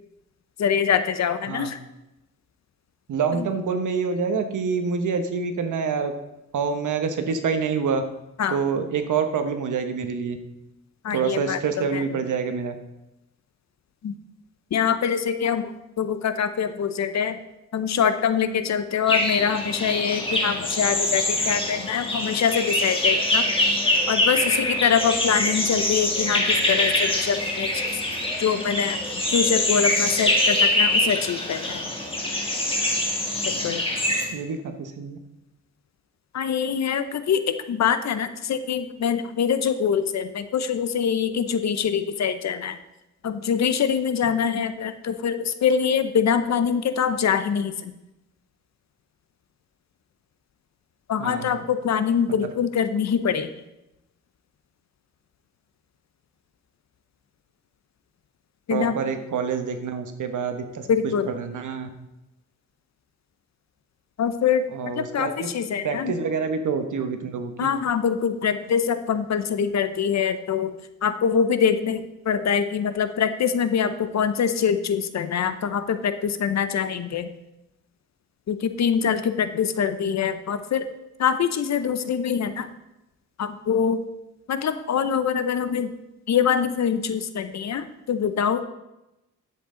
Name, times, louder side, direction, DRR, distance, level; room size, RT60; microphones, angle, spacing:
voice 1, 0.6-1.8 3.3-3.5 8.4-8.6 11.0-12.0 14.0-14.1 14.7-17.4 17.7-23.5 24.1-27.8 28.4-29.0 29.3-31.9 33.5-33.9 36.3-42.8 43.2-48.0 51.1-53.5 58.7-59.0 60.9-61.3 64.2-66.1 67.6-70.7 71.0-77.3 78.5-80.9 81.2-82.7 83.4-84.0 84.5-85.9 86.3-88.6, left 7 dB, 60° left, 11 dB, 0.8 m, -24 dB
voice 2, 3.1-6.1 6.5-8.0 8.5-10.4 11.1-12.7 34.3-35.2 51.2-51.6 52.3-52.4 58.7-60.9 61.3-61.9 64.7-65.5 65.8-67.7, right 5 dB, 80° right, 7 dB, 1.1 m, -27 dB
sound 1, 19.1-34.3, left 1 dB, 15° left, 1.8 m, -24 dB
11.0 x 7.7 x 3.8 m, 0.94 s
cardioid pair, 110°, 30 cm